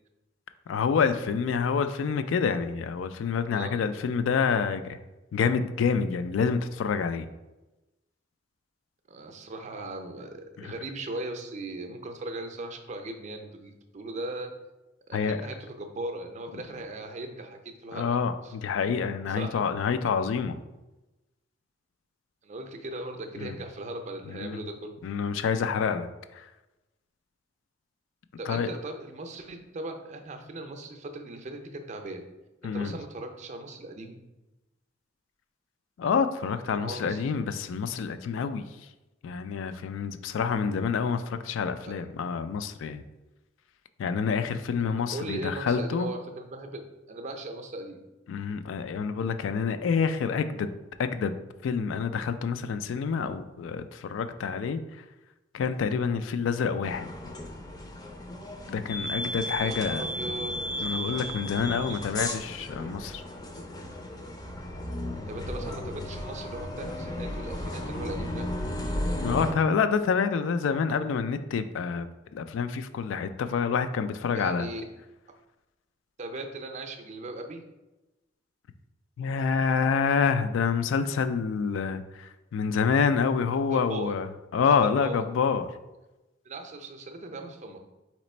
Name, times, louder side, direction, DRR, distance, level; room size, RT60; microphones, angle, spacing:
voice 1, 0.7-5.0 5.3-7.3 10.6-10.7 15.1-15.4 17.9-20.6 23.4-23.6 24.3-24.6 25.0-26.1 26.3-26.5 28.5-28.7 32.6-33.0 36.0-38.6 39.2-43.0 44.0-46.1 48.3-50.7 51.0-51.3 51.6-55.0 55.5-57.1 58.7-60.0 60.8-63.2 69.2-72.1 72.3-74.7 79.2-85.7, left 6 dB, 85° left, 11 dB, 0.3 m, -27 dB
voice 2, 9.1-14.5 15.1-18.1 18.4-18.5 19.4-19.5 22.4-24.9 28.4-32.2 32.7-34.2 36.7-37.2 41.8-41.9 44.8-48.0 59.6-60.6 65.3-68.5 74.3-74.9 76.2-77.6 83.7-84.1 84.8-85.2 86.4-87.8, right 2 dB, 40° right, 5 dB, 0.5 m, -38 dB
sound 1, 56.8-69.5, left 1 dB, 20° left, 0.4 m, -34 dB
4.0 x 3.0 x 4.2 m, 1.0 s
head